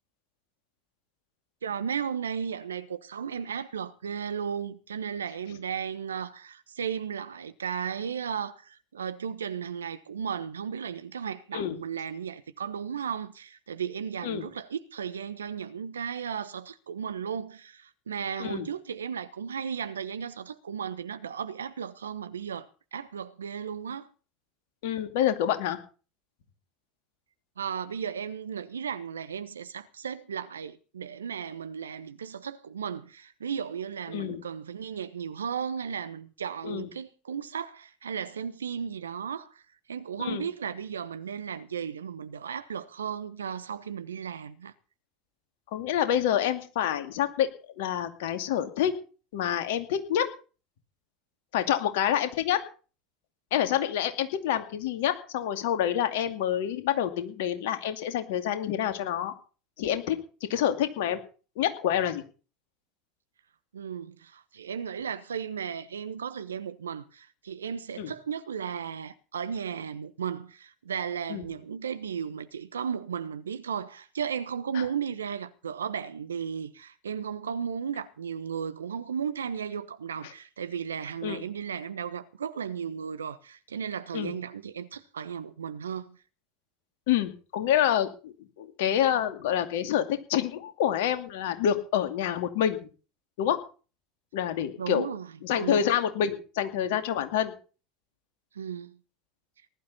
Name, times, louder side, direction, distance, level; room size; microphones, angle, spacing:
voice 1, 1.6-24.1 27.6-39.6 39.9-44.7 63.7-86.2 94.8-95.3 95.6-95.8 98.5-98.9, right 7 dB, 80° right, 1.1 m, -35 dB
voice 2, 24.8-25.8 34.1-34.4 36.6-36.9 40.2-40.4 45.7-47.5 47.8-48.9 49.3-50.3 51.5-52.6 53.5-59.3 59.8-60.2 60.5-61.2 61.6-62.2 68.0-68.1 71.3-71.4 74.7-74.8 80.2-80.3 81.2-81.4 84.1-84.3 87.1-92.8 93.4-93.6 94.3-95.1 95.4-97.5, left 10 dB, 65° left, 2.4 m, -27 dB
19.0 x 11.5 x 4.2 m
figure-of-eight pair, 75°, 0 cm